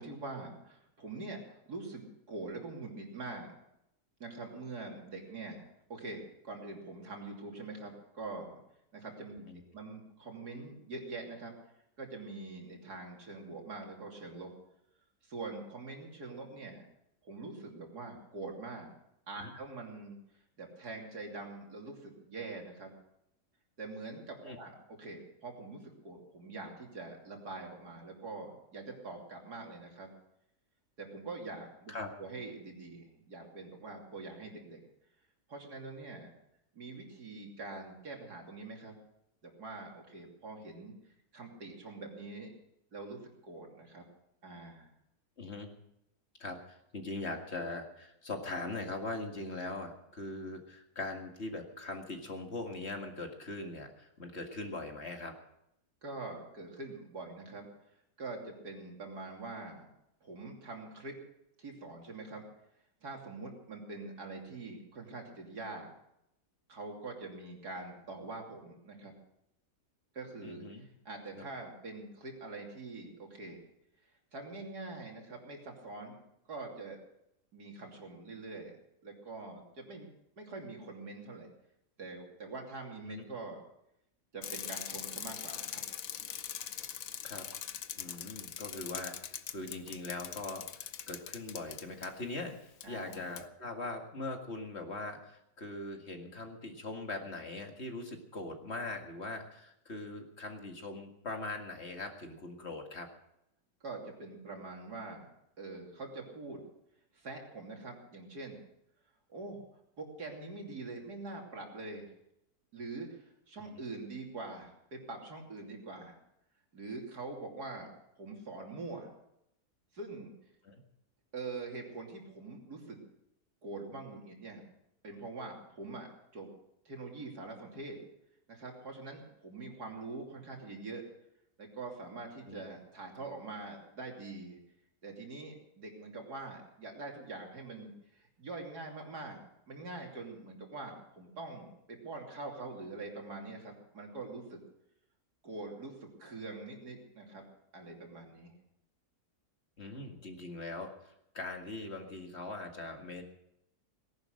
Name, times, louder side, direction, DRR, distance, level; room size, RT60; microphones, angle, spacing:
voice 1, 0.0-3.5 4.2-8.6 8.9-9.4 9.7-11.5 12.0-14.5 15.2-16.9 17.2-19.0 19.3-20.2 20.6-22.9 23.8-30.1 31.0-34.8 35.5-36.3 36.7-39.0 39.4-40.9 41.3-42.5 42.9-44.0 44.4-44.9 56.0-57.7 58.2-59.9 60.2-61.2 61.6-62.4 63.0-65.9 66.7-69.2 70.1-73.6 74.3-76.2 76.5-77.0 77.5-78.7 79.0-80.1 80.4-81.5 82.0-83.6 84.3-85.8 92.8-93.3 103.8-105.3 105.6-106.6 107.1-108.6 109.3-109.6 110.0-112.1 112.7-116.2 116.7-117.9 118.2-119.1 119.9-120.3 121.3-123.0 123.6-124.6 125.0-126.1 126.3-126.5 126.9-128.0 128.5-131.0 131.6-134.6 135.0-139.4 139.7-144.6 145.4-147.4 147.7-148.5, right 3 dB, 70° right, 1 dB, 3.5 m, -44 dB
voice 2, 45.4-45.7 46.4-55.3 70.4-70.9 71.3-71.5 83.0-83.2 87.2-87.5 88.0-89.2 89.5-92.6 92.9-103.1 113.6-113.8 120.6-120.8 132.5-132.6 149.8-153.2, left 2 dB, 40° left, 3 dB, 2.2 m, -41 dB
Bicycle, 84.4-92.1 92.8-92.9 93.1-93.4, left 9 dB, 60° left, 1.2 m, -42 dB
18.5 x 11.0 x 6.5 m, 0.81 s
omnidirectional pair, 1.7 m